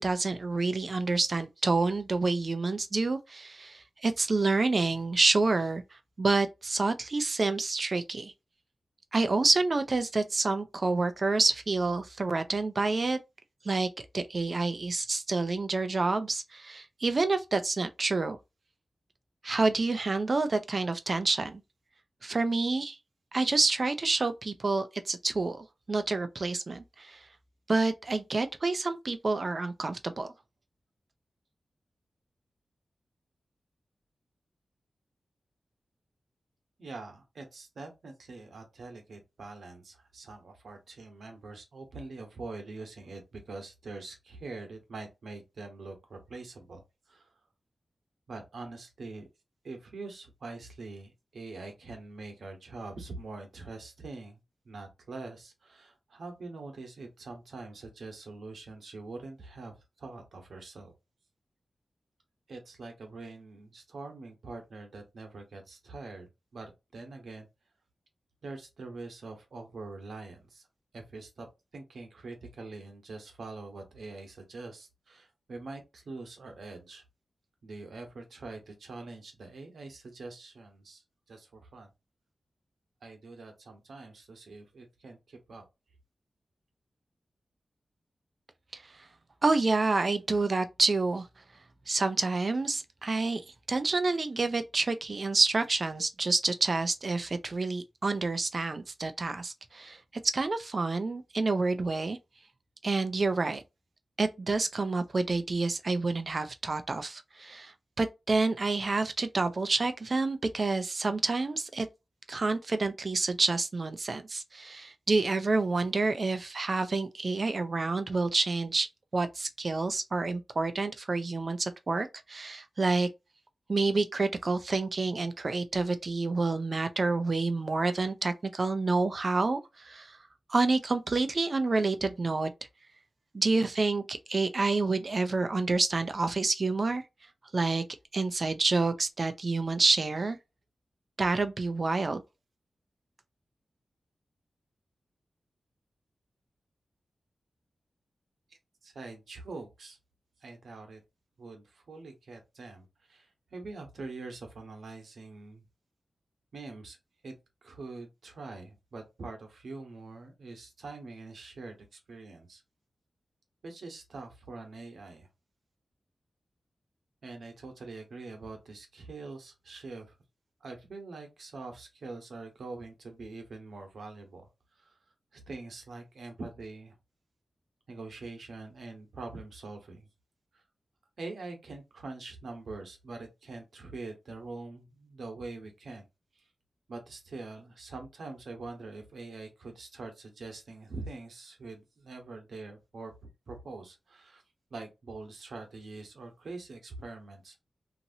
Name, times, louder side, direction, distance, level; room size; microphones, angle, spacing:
voice 1, 0.0-5.8 6.2-8.3 9.1-13.2 13.6-13.9 14.1-18.4 19.4-21.6 22.2-23.0 23.3-27.2 27.7-30.3 88.7-88.8 89.4-91.3 91.9-93.4 93.7-100.0 100.3-102.2 102.8-103.6 104.2-107.7 108.0-111.9 112.3-118.9 119.1-123.1 123.7-130.2 130.5-132.5 133.3-137.0 137.5-137.8 138.1-140.4 141.2-142.2, right 3 dB, 45° right, 0.5 m, -28 dB
voice 2, 36.8-47.5 48.3-49.3 49.6-60.9 62.5-67.5 68.4-70.7 70.9-71.5 71.7-77.0 77.6-81.9 83.0-85.6 148.5-150.0 150.4-151.0 151.4-155.7 156.5-157.0 157.2-157.3 157.6-162.6 163.6-165.3 167.2-170.2 170.6-177.0 177.9-180.1 180.5-180.6 181.2-186.1 186.3-186.5 186.9-194.4 194.7-197.6, right 3 dB, 80° right, 1.1 m, -44 dB
2.9 x 2.7 x 2.7 m
wide cardioid pair, 95°, 0 cm